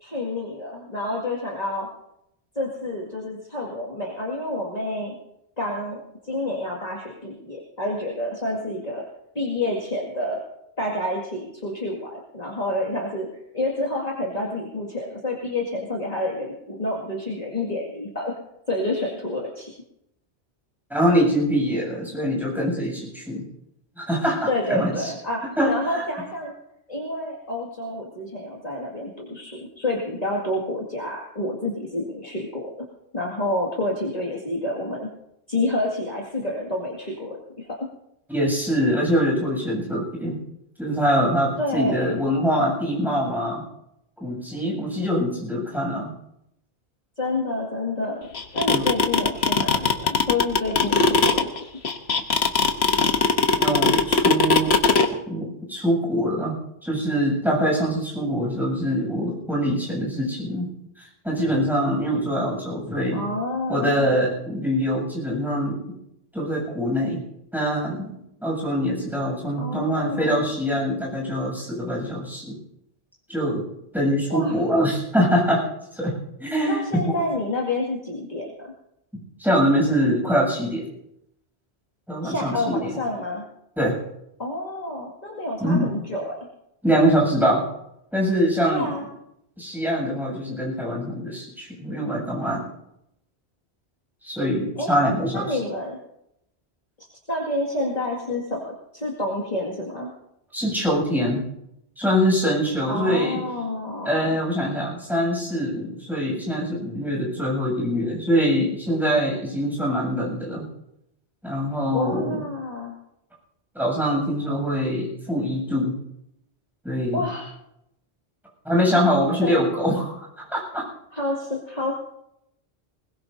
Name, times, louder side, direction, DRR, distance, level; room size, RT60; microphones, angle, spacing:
voice 1, 0.0-1.9 2.6-5.2 5.6-9.0 9.3-10.4 10.8-13.3 13.5-18.3 18.7-19.7 24.5-26.5 26.9-32.7 33.1-35.1 35.5-37.9 41.6-42.2 47.2-48.3 48.5-51.5 63.1-64.2 69.6-70.4 74.3-74.5 76.7-78.7 82.2-83.4 84.4-86.5 88.7-89.1 94.8-94.9 95.3-96.0 97.0-100.1 102.9-104.4 111.9-112.9 117.1-117.5 118.9-119.6 121.1-121.9, left 1 dB, 40° left, -4 dB, 2.3 m, -29 dB
voice 2, 20.9-23.4 24.0-25.1 25.6-26.0 38.3-40.4 40.8-43.6 44.2-46.1 48.7-48.8 53.6-54.8 55.3-56.6 56.8-60.7 61.0-63.2 63.7-65.8 66.3-67.2 67.5-68.1 68.4-72.6 73.3-73.7 73.9-75.6 75.9-77.1 79.4-80.9 82.1-82.9 83.8-84.0 85.6-85.9 86.8-87.6 88.1-88.9 89.6-92.6 94.2-95.6 100.5-101.4 102.0-103.4 104.0-110.7 111.4-112.5 113.7-116.0 116.8-117.3 118.6-120.9, equal, ahead, -3 dB, 7.8 m, -24 dB
sound 1, 48.3-55.1, left 5 dB, 75° left, 1.4 m, -18 dB
21.0 x 21.0 x 2.7 m, 0.80 s
omnidirectional pair, 1.1 m